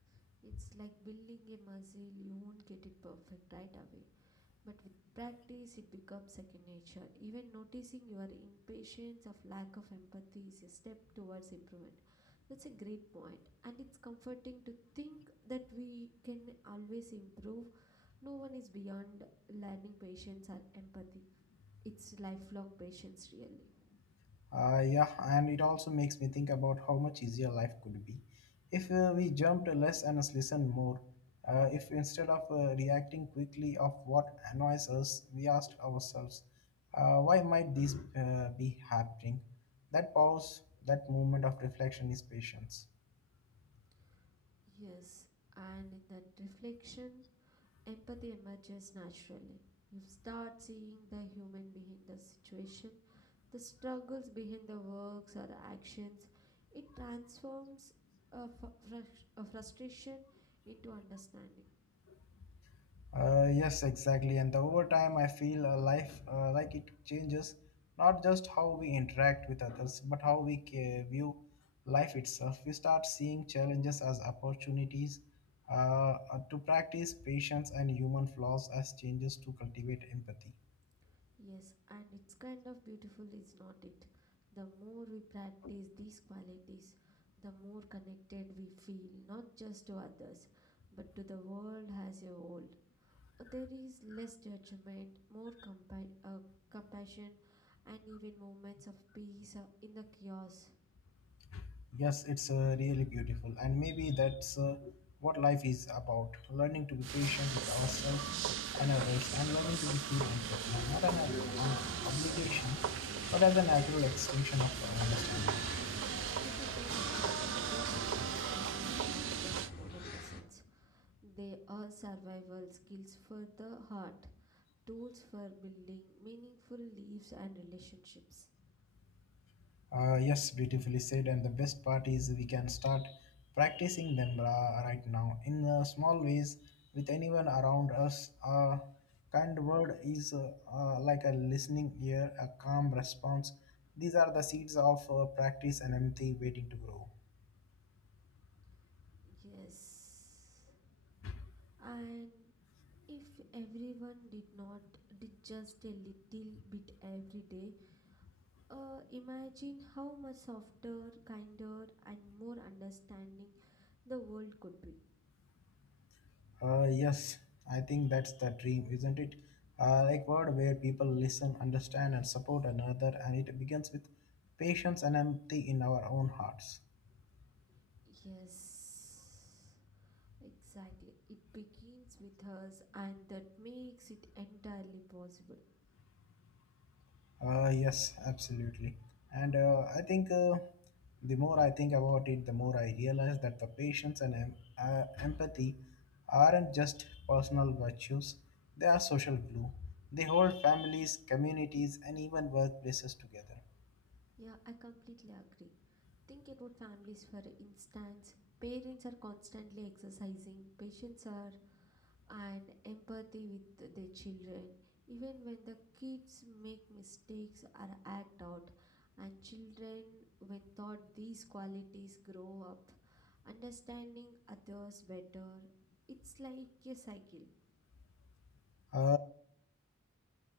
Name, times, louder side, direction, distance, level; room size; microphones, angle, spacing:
voice 1, 0.4-4.9 5.2-21.2 22.0-23.9 44.7-45.3 45.6-49.6 49.9-57.9 58.3-61.7 81.4-83.9 84.2-92.8 93.0-96.4 96.7-100.8 116.1-124.1 124.4-128.5 149.2-150.7 151.8-152.5 153.1-154.8 155.1-158.3 158.7-164.9 178.0-179.8 180.4-185.6 204.4-205.7 206.3-208.4 208.6-225.7 226.2-227.5, right 1 dB, 15° right, 1.2 m, -50 dB
voice 2, 24.5-28.2 28.7-31.0 31.4-36.4 36.9-39.4 39.9-40.6 40.8-42.8 63.1-67.5 68.0-71.3 71.9-75.2 75.7-80.3 101.5-101.6 101.9-104.9 105.2-108.3 108.7-112.8 113.3-115.7 129.9-133.2 133.6-136.5 136.9-138.8 139.3-143.5 144.0-147.1 151.2-151.4 166.6-167.4 167.7-169.3 169.8-173.9 174.6-176.8 187.4-189.0 189.3-190.6 191.2-195.7 196.3-198.3 198.8-199.7 200.1-203.4 228.9-229.2, left 6 dB, 80° left, 0.5 m, -33 dB
sound 1, 107.0-119.7, right 8 dB, 65° right, 0.4 m, -38 dB
hospital hallway waiting room, 110.7-120.4, left 2 dB, 45° left, 1.8 m, -45 dB
16.5 x 6.2 x 6.5 m
head